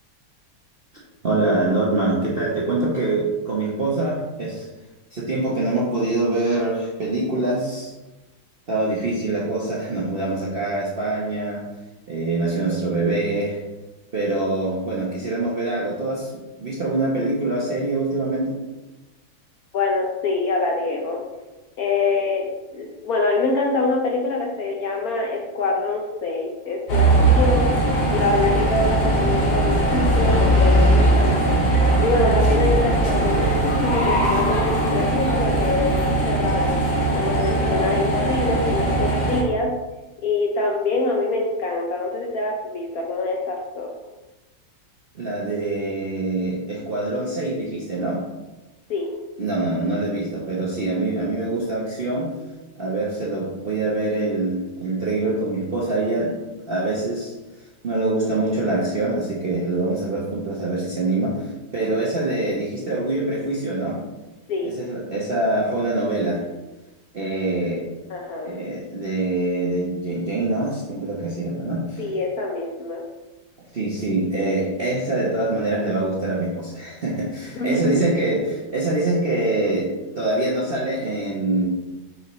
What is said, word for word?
Hola Norma, ¿qué tal? Te cuento que con mi esposa es ese tiempo que no hemos podido ver películas, ha estado difícil la cosa, nos mudamos acá a España, eh, nació nuestro bebé, pero bueno, quisiéramos ver algo. ¿Tú has visto alguna película o serie últimamente? Bueno, sí, hola Diego. Eh, bueno, a mí me encanta una película que se llama Escuadrón seis. Es de acción, la mayoría de las películas de acción. Y bueno, también hay una que me gusta muchísimo, que se llama Desperate, que es para, como mencionar en cine, sin estos días. Y también a mí me encanta, no sé si te has visto alguna de esas dos. La de Escuadrón seis dijiste, ¿no? Sí. No, no, no la he visto, pero sí, a mí, a mí me gusta acción. A ver, se lo voy a ver el, el trailer con mi esposa. A ella a veces no le gusta mucho la acción, así que lo vamos a ver juntos a ver si se anima. Pero esa de, dijiste Orgullo y Prejuicio, ¿no? Esa, Sí, es la- esa fue una novela eh, ajá. eh, de, de Jane Jane Austen, creo que se llama, ¿no? Sí, esa misma. Sí, sí, eh, esa de todas maneras le va a gustar a mi esposa. Esa dicen que, esa dicen que todavía no sale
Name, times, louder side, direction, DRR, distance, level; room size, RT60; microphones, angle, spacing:
voice 1, 1.2-4.7 5.1-7.9 8.7-11.6 12.1-13.6 14.1-18.6 45.1-48.2 49.4-52.3 52.8-56.3 56.7-57.3 57.8-64.0 64.6-66.4 67.1-67.8 68.4-72.1 73.7-81.7, right 2 dB, 45° right, -5 dB, 0.7 m, -24 dB
voice 2, 19.7-21.2 21.8-22.5 22.7-27.7 28.1-31.6 32.0-36.7 37.1-39.7 40.2-43.9 48.9-49.1 64.5-64.8 68.1-68.7 72.0-73.0 77.6-78.2, left 3 dB, 65° left, 0 dB, 0.9 m, -25 dB
sound 1, 26.9-39.4, right 1 dB, 80° left, 2.3 m, -19 dB
5.7 x 5.6 x 3.0 m, 1.1 s
omnidirectional pair, 2.1 m